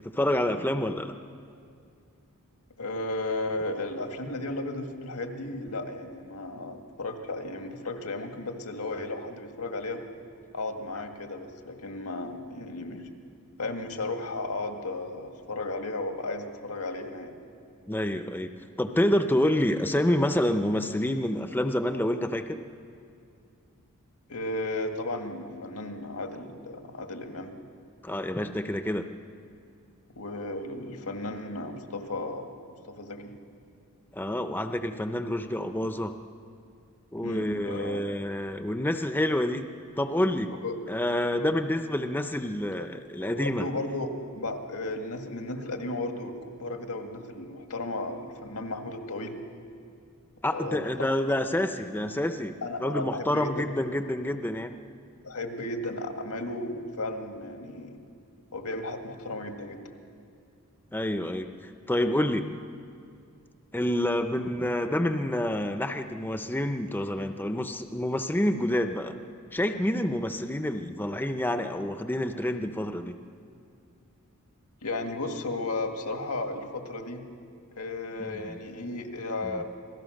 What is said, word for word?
تتفرج على افلام ولا لا؟ أه الافلام القديمه الابيض والحاجات دي لا يعني ما اتفرجتش عليها، يعني ما اتفرجتش عليها. ممكن بس اللي هو ايه لو حد بيتفرج عليها اقعد معاه كده بس، لكن ما يعني مش فاهم، مش هروح اقعد اتفرج عليها وابقى عايز اتفرج عليها يعني. ايوه ايوه. طب تقدر تقول لي اسامي مثلا ممثلين من افلام زمان لو انت فاكر؟ أه طبعا الفنان عادل عادل امام، اه يا باشا، ده كده كده. والفنان مصطفى مصطفى زكي. اه، وعندك الفنان رشدي اباظة و... امم والناس الحلوه دي. طب قول لي، آه ده بالنسبه للناس ال- القديمه. برضه برضه بقى الناس من الناس القديمة برضه الكبارة كده والناس المحترمة، الفنان محمود الطويل. آه ده آه، ده ده اساسي، ده اساسي. أنا راجل أنا بحب محترم جدا جدا جدا جدا يعني. بحب جدا أعماله فعلا يعني. هو بيعمل حاجات محترمة جدا جدا. ايوه ايوه. طيب قول لي، ال... من ده من آه، ناحيه الممثلين بتوع زمان. طب المس... الممثلين الجداد بقى، شايف مين الممثلين اللي طالعين يعني او واخدين الترند الفتره دي؟ يعني بص، هو بصراحة الفترة دي آه، يعني إيه آه،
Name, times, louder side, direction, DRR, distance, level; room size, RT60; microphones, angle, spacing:
voice 1, 0.0-1.1 17.9-18.5 18.8-22.6 28.0-29.1 34.1-36.1 37.1-39.7 40.0-40.5 40.9-43.7 50.4-52.5 52.8-54.7 60.9-62.5 63.7-69.2 69.5-73.2 78.2-78.6 79.4-79.6, left 1 dB, 10° left, 7 dB, 0.6 m, -28 dB
voice 2, 2.8-10.0 10.5-13.1 13.6-17.3 24.3-27.5 30.2-33.3 37.2-38.1 40.6-40.8 42.7-42.9 43.2-49.4 50.5-50.8 52.6-53.7 55.2-58.0 58.5-59.8 74.8-77.2 77.7-79.6, left 2 dB, 80° left, 5 dB, 2.0 m, -34 dB
27.0 x 17.5 x 6.5 m, 2.4 s
head